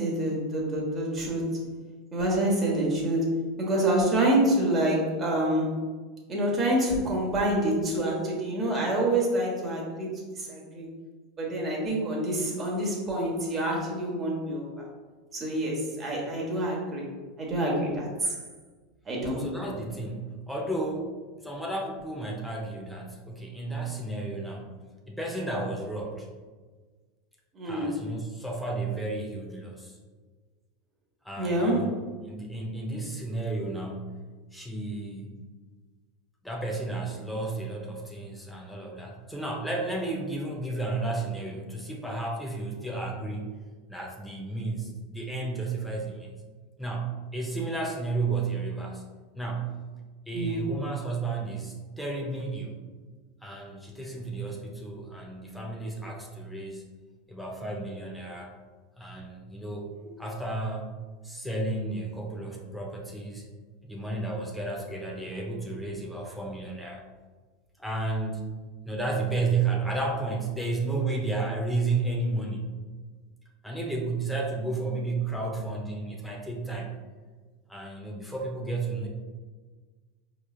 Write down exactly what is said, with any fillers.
the, the, the, the truth. You've actually said the truth. Because I was trying to like um you know trying to combine the two actually. You know, I always like to agree to disagree. But then I think on this on this point you actually won me over. So yes, I, I do agree. I do agree that I do. So, so that's the thing. Although some other people might argue that, okay, in that scenario now, the person that was robbed has, you know, Mm. suffered a very huge loss. And, you Yeah. know, in, the, in, in this scenario now, she, that person has lost a lot of things and all of that. So now, let, let me even give you another scenario to see perhaps if you still agree that the means, the end justifies the means. Now, a similar scenario but in reverse. Now, a Mm. woman's husband is terribly ill and she takes him to the hospital and the family is asked to raise about five million naira, and you know after selling a couple of properties, the money that was gathered together, they were able to raise about four million naira. And you know that's the best they can. At that point, there is no way they are raising any money. And if they could decide to go for maybe crowdfunding, it might take time. And you know, before people get to know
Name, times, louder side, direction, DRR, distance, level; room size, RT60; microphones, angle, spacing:
voice 1, 0.0-1.6 2.1-5.8 6.3-10.9 11.4-14.8 15.3-17.0 17.4-18.4 19.1-19.4 27.5-27.9 31.4-31.9 50.3-50.6, right 1 dB, 30° right, -2 dB, 1.2 m, -27 dB
voice 2, 19.4-21.1 21.4-24.8 25.1-26.3 27.6-30.0 31.2-32.0 32.2-34.2 34.5-35.3 36.4-43.5 43.9-46.3 46.8-49.0 49.3-49.7 50.3-52.8 53.4-56.8 57.3-58.5 59.0-59.9 60.2-61.0 61.2-63.4 63.8-67.0 67.8-68.5 68.8-72.7 73.6-76.9 77.7-79.1, right 3 dB, ahead, -1 dB, 0.8 m, -32 dB
4.6 x 3.1 x 2.4 m, 1.4 s
hypercardioid pair, 100°, 0 cm